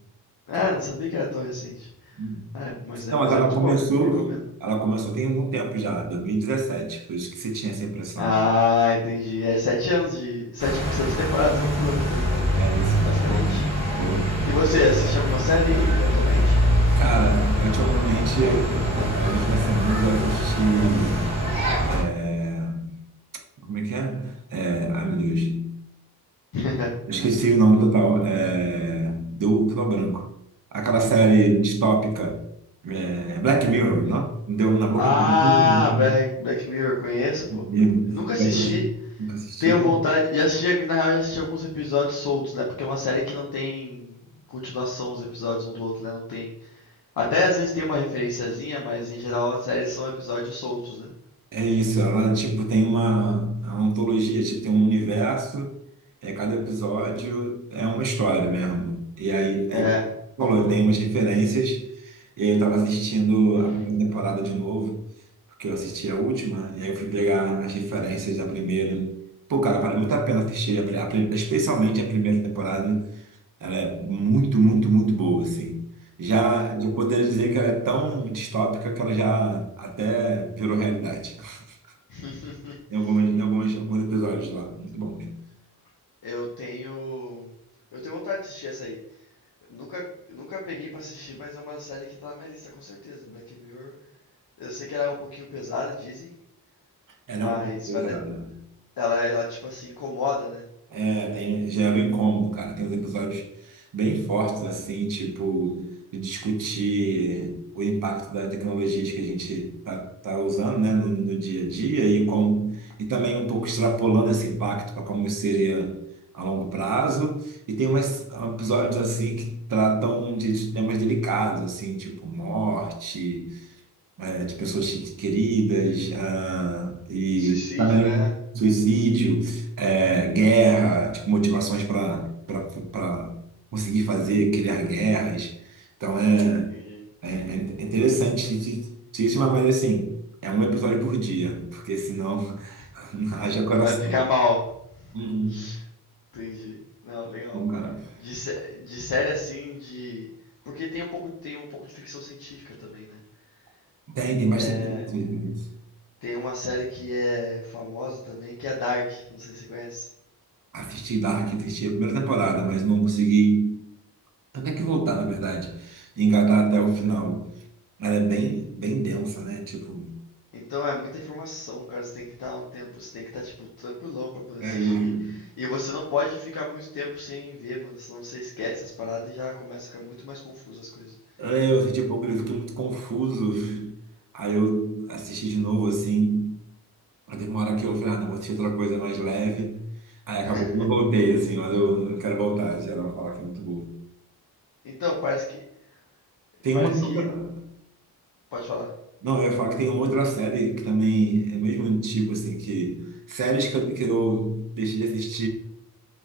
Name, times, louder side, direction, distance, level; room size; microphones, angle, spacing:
voice 1, 0.5-2.1 2.5-3.8 4.1-4.4 8.2-12.5 13.0-13.6 14.5-16.6 26.5-26.9 35.0-37.7 38.1-38.8 39.6-44.2 44.5-46.8 47.2-51.1 59.7-60.0 82.1-82.7 86.2-87.5 87.9-89.0 89.7-90.0 90.3-93.9 94.6-96.3 97.4-98.2 99.0-100.6 127.4-128.3 136.9-137.0 143.8-144.7 145.5-145.8 146.3-146.8 147.0-147.6 148.2-150.3 150.7-151.7 151.9-153.2 154.5-155.0 156.2-160.1 170.5-175.1 175.6-181.1 190.4-190.8 194.8-195.6 196.7-197.2 198.5-198.9, left 3 dB, 65° left, 0.6 m, -27 dB
voice 2, 2.2-2.5 3.1-8.3 10.6-10.8 12.5-14.5 17.0-21.4 21.8-22.9 23.6-25.7 27.1-30.3 30.7-32.4 32.8-36.1 37.5-38.9 39.2-39.9 51.5-55.7 56.2-59.9 60.4-65.0 65.6-69.1 69.5-73.2 73.6-75.8 76.2-81.8 82.9-85.4 97.3-98.6 100.9-116.0 116.3-123.7 124.2-128.2 128.5-133.4 133.7-136.8 137.2-140.2 140.4-144.2 145.1-145.7 147.5-148.1 154.1-155.7 160.7-163.8 164.5-167.5 168.0-170.2 174.6-175.5 181.4-183.9 184.3-186.6 187.3-189.8 190.3-193.9 196.6-197.6 199.2-205.5, right 3 dB, 55° right, 0.5 m, -24 dB
sound 1, 10.6-22.0, equal, 15° right, 0.9 m, -23 dB
3.0 x 2.2 x 2.5 m
wide cardioid pair, 85°, 39 cm